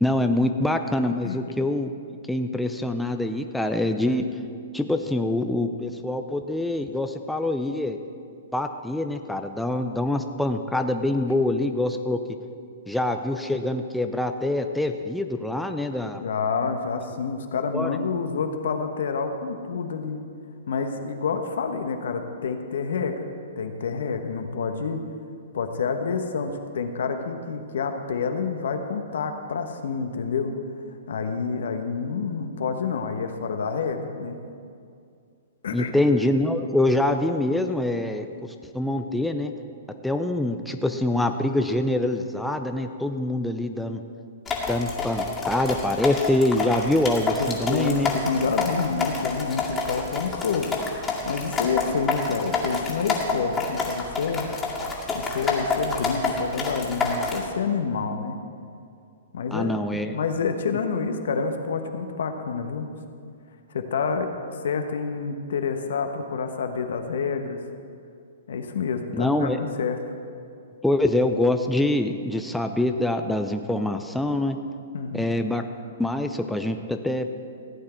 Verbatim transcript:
Não, é muito bacana, mas o que eu fiquei impressionado aí, cara, é de, tipo assim, o, o pessoal poder, igual você falou aí, é, bater, né, cara, dar, dar umas pancadas bem boas ali, igual você falou que já viu chegando quebrar até, até vidro lá, né, da... Já, já sim, os caras mandam os outros pra lateral com tudo ali. Mas igual eu te falei, né, cara, tem que ter regra, tem que ter regra, não pode, pode ser agressão, tipo, tem cara que, que, que apela e vai com o taco pra cima, entendeu? Aí, aí não pode não, aí é fora da regra, né? Entendi, não, eu já vi mesmo, é, costumam ter, né, até um, tipo assim, uma briga generalizada, né, todo mundo ali dando, dando pancada, parece, você já viu algo assim também, né? Ah, não, é. Mas é, tirando isso, cara, é um esporte muito bacana, viu? Você tá certo em interessar, procurar saber das regras. É isso mesmo. Tá não, é. Certo. Pois é, eu gosto de, de saber da, das informações, né? Hum. É bacana mais, só pra gente até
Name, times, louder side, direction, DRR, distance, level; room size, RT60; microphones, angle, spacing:
voice 1, 0.0-1.9 2.3-4.2 4.7-8.0 8.5-12.2 12.9-16.2 17.7-17.9 35.7-38.3 38.7-39.5 40.0-44.0 44.7-48.1 59.5-60.1 69.1-69.6 70.8-74.6 75.1-75.6 76.0-77.3, left 1 dB, 5° left, 6 dB, 0.6 m, -25 dB
voice 2, 16.0-20.2 20.7-25.0 25.5-30.6 31.1-34.4 35.6-35.9 47.4-50.7 51.2-54.5 55.1-58.4 59.3-62.9 63.7-64.3 64.6-67.6 68.5-70.0 74.9-75.3, left 5 dB, 70° left, 6 dB, 1.1 m, -28 dB
sound 1, 44.5-57.5, left 3 dB, 20° left, 2.2 m, -28 dB
16.0 x 8.7 x 4.5 m, 2.4 s
hypercardioid pair, 125°, 0 cm